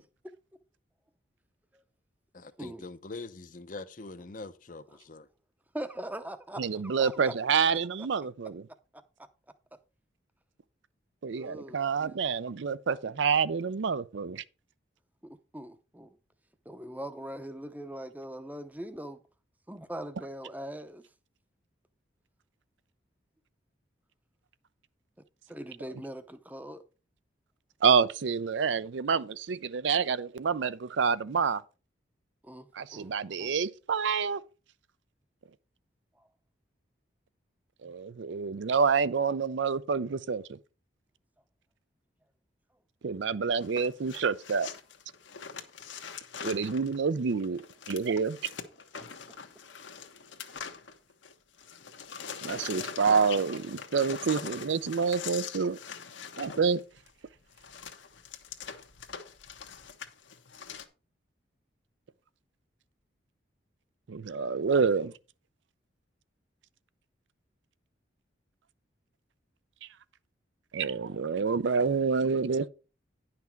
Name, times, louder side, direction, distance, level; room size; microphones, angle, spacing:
voice 1, 2.3-5.3, left 3 dB, 45° left, 0.6 m, -43 dB
voice 2, 5.7-7.3 11.3-12.2 15.2-16.1 16.7-19.2 19.7-21.0 25.5-26.8 32.4-33.1 33.4-33.5 37.8-37.9, right 1 dB, 10° right, 0.6 m, -41 dB
voice 3, 6.6-8.7 11.2-14.4 27.8-31.6 32.7-34.4 37.8-40.6 43.0-44.7 46.4-47.6 47.9-48.5 52.4-55.8 56.4-56.8 64.1-65.1 70.7-72.7, right 5 dB, 75° right, 0.5 m, -28 dB
sound 1, 43.6-51.3 51.6-60.8, left 6 dB, 75° left, 1.2 m, -42 dB
10.5 x 6.0 x 4.5 m
head